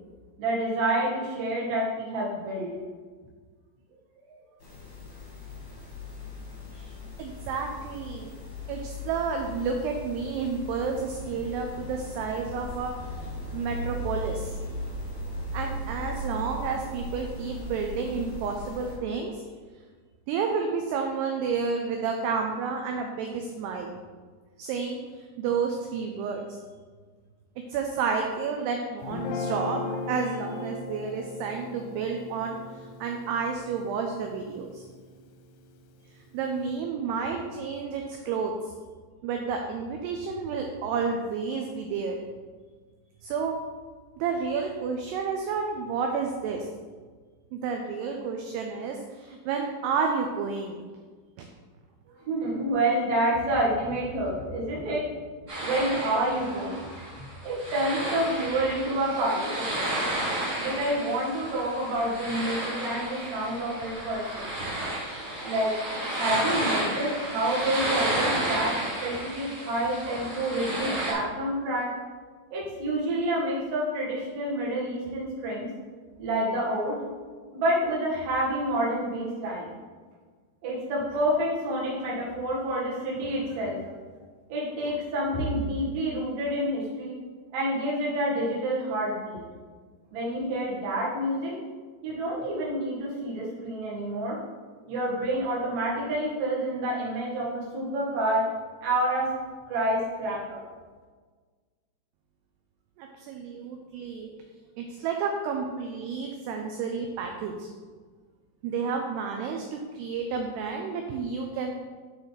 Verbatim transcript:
the desire to share that we have built. Exactly. It's the look at me impulse scaled up to the size of a metropolis. And as long as people keep building impossible things, there will be someone there with a camera and a big smile, saying those three words. It's a cycle that won't stop as long as there is sand to build on and eyes to watch the videos. The meme might change its clothes, but the invitation will always be there. So, the real question is not what is this? The real question is when are you going? Hmm, well, that's the ultimate hug, isn't it? When are you going? It turns the viewer into a participant. If I want to talk about the music and the sound of it first, like, have you noticed how there is always that specific high tempo rhythmic background track? It's usually a mix of traditional Middle Eastern strings, like the oud, but with a heavy modern bass line. It's the perfect sonic metaphor for the city itself. It takes something deeply rooted in history and gives it a digital heartbeat. When you hear that music, you don't even need to see the screen anymore. Your brain automatically fills in the image of a supercar or a skyscraper. Absolutely. It's like a complete sensory package. They have managed to create a brand that you can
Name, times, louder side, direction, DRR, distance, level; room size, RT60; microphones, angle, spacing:
voice 1, 0.4-2.7 4.3-4.4 52.3-55.0 55.6-56.8 57.4-59.9 60.6-64.3 64.5-64.7 65.4-65.7 66.2-68.7 69.0-71.9 72.5-75.7 76.2-77.0 77.5-79.7 80.6-83.9 84.5-87.1 87.5-89.4 90.1-91.5 92.0-94.4 94.9-98.4 98.8-99.3 99.7-100.6, right 1 dB, 55° right, -5 dB, 1.8 m, -28 dB
sound 1, 4.6-18.9, left 1 dB, 55° left, 1.3 m, -38 dB
voice 2, 7.2-8.3 8.7-14.6 15.5-19.4 20.3-23.9 24.6-26.6 27.7-29.8 30.1-34.8 36.3-38.7 39.2-42.2 43.2-43.6 44.2-46.7 47.5-50.8 51.4-51.5 103.0-104.3 104.8-107.7 108.6-111.7, right 5 dB, 85° right, 3 dB, 2.4 m, -31 dB
Guitar, 29.0-35.4, left 3 dB, 85° left, 2.6 m, -37 dB
sound 2, 55.5-71.1, right 1 dB, 35° right, 1.2 m, -32 dB
8.0 x 4.8 x 4.0 m, 1.5 s
omnidirectional pair, 5.3 m